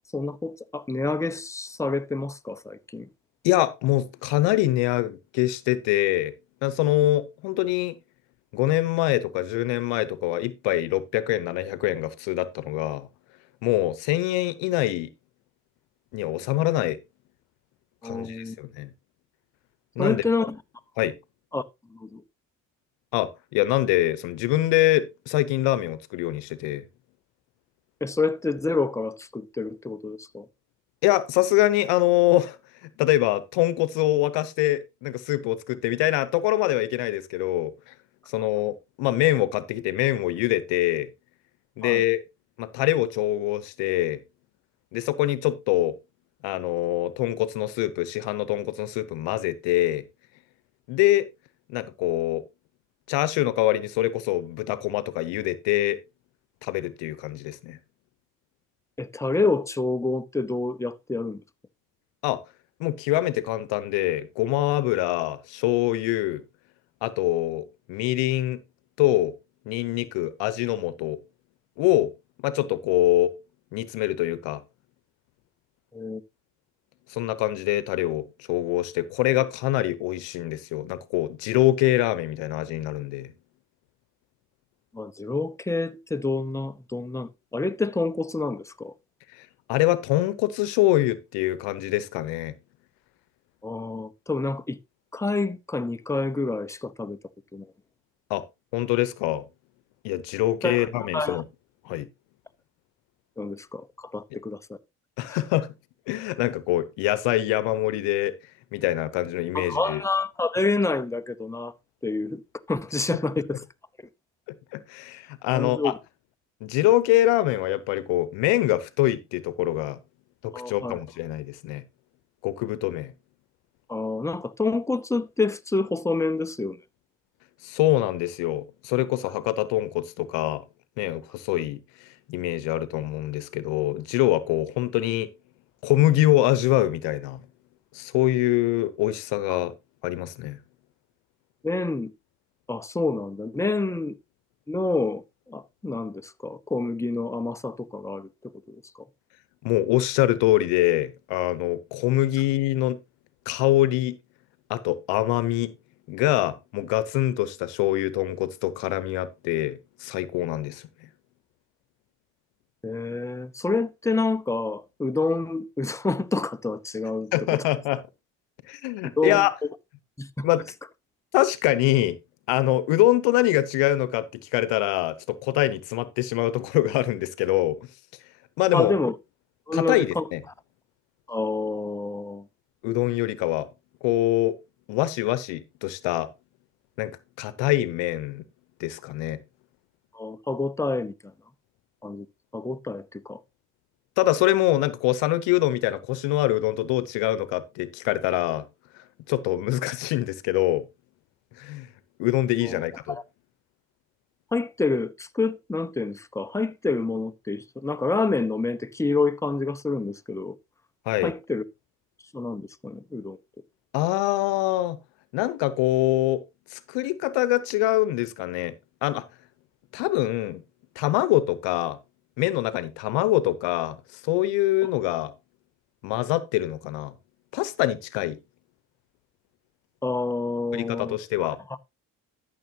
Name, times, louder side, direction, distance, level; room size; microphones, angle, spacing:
voice 1, 0.1-3.1 18.0-18.6 20.0-20.6 21.5-21.6 21.9-22.2 28.0-30.5 41.8-42.0 59.0-61.4 75.9-76.2 84.9-88.9 93.6-94.8 95.1-97.2 97.5-97.7 100.6-101.4 103.4-104.6 105.3-105.4 109.5-111.7 112.0-112.4 112.7-113.6 115.5-116.0 120.5-121.0 123.9-126.8 139.5-139.6 141.6-142.1 142.7-144.1 144.7-148.3 148.7-148.8 162.8-167.6 169.0-169.5 170.2-170.5 178.7-179.1 179.7-180.2 181.3-182.4 190.1-191.1 192.0-192.3 192.5-193.4 202.6-202.8 203.1-203.2 204.5-210.6 211.2-211.6 212.3-213.4 230.0-231.8, left 3 dB, 5° left, 0.8 m, -28 dB
voice 2, 3.4-6.3 6.6-8.0 8.5-13.1 13.6-15.1 16.1-17.0 18.0-18.9 20.0-20.2 21.0-21.1 23.1-26.8 31.0-32.6 32.8-37.7 38.3-41.1 41.8-42.2 42.6-44.2 44.9-46.0 46.4-50.0 50.9-51.3 51.7-52.4 53.1-56.0 56.6-57.8 62.2-62.4 62.8-66.4 67.0-68.6 69.0-69.4 69.7-71.2 71.8-72.1 72.4-73.4 73.7-74.6 77.1-83.3 89.4-92.5 98.3-98.4 98.7-99.4 100.0-101.4 101.9-102.1 105.2-105.7 106.1-108.3 108.7-110.0 114.7-115.9 116.6-120.0 120.4-121.8 122.4-123.1 127.6-130.6 131.0-131.8 132.3-135.3 135.8-137.4 137.9-139.7 140.0-140.6 149.6-153.0 153.5-154.2 154.7-155.7 156.1-160.8 167.3-168.0 168.7-169.5 170.4-170.7 171.3-172.2 172.5-177.8 178.6-178.9 179.7-180.4 182.8-183.7 184.0-184.6 184.9-186.3 187.0-188.4 188.8-189.4 194.2-198.6 199.3-200.9 201.6-201.9 202.2-203.2 211.1-211.3 213.9-215.0 215.3-216.4 216.7-218.7 219.0-219.2 219.9-220.6 221.0-222.0 222.4-225.3 226.0-227.1 227.5-228.4 230.7-231.6, left 16 dB, 80° left, 0.9 m, -24 dB
13.5 x 6.7 x 2.8 m
supercardioid pair, 55°, 42 cm